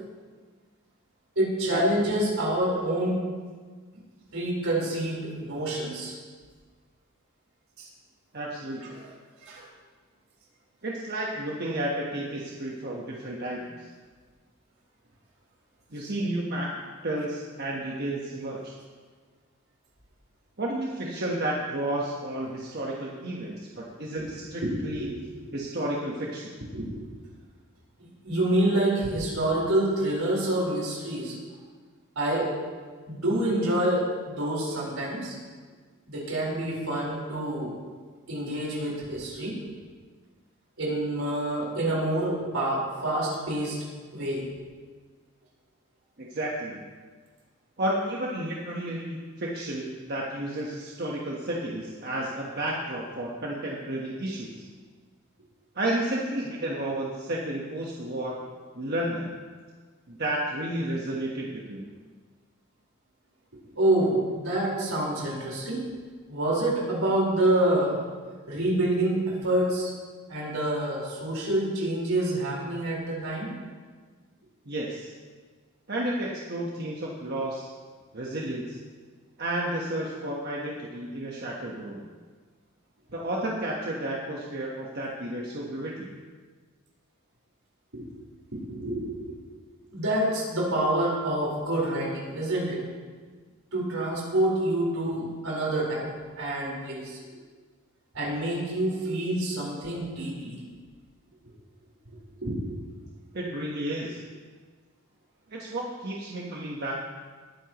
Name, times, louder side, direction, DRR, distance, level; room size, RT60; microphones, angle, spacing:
voice 1, 1.4-3.2 4.3-6.1 7.8-7.9 8.8-9.1 9.4-9.6 24.6-25.5 26.7-27.1 28.2-31.4 32.2-32.5 33.1-35.4 36.1-37.7 38.3-39.6 40.8-43.8 44.1-44.4 63.8-65.8 66.3-68.0 68.5-69.9 70.3-73.5 87.9-88.1 88.5-89.4 89.9-92.8 93.7-97.2 98.1-100.6 102.4-102.5, right 1 dB, 80° right, -4 dB, 4.4 m, -27 dB
voice 2, 8.3-8.9 10.8-13.9 15.9-16.7 17.0-18.7 20.6-25.1 25.5-26.5 46.2-46.8 47.8-54.5 55.7-58.4 58.7-59.4 60.1-61.9 74.7-75.1 75.9-77.7 78.1-78.8 79.4-82.1 83.1-86.1 103.3-104.2 105.5-107.0, right 1 dB, 50° right, -3 dB, 1.2 m, -32 dB
20.0 x 10.0 x 3.1 m, 1.5 s
head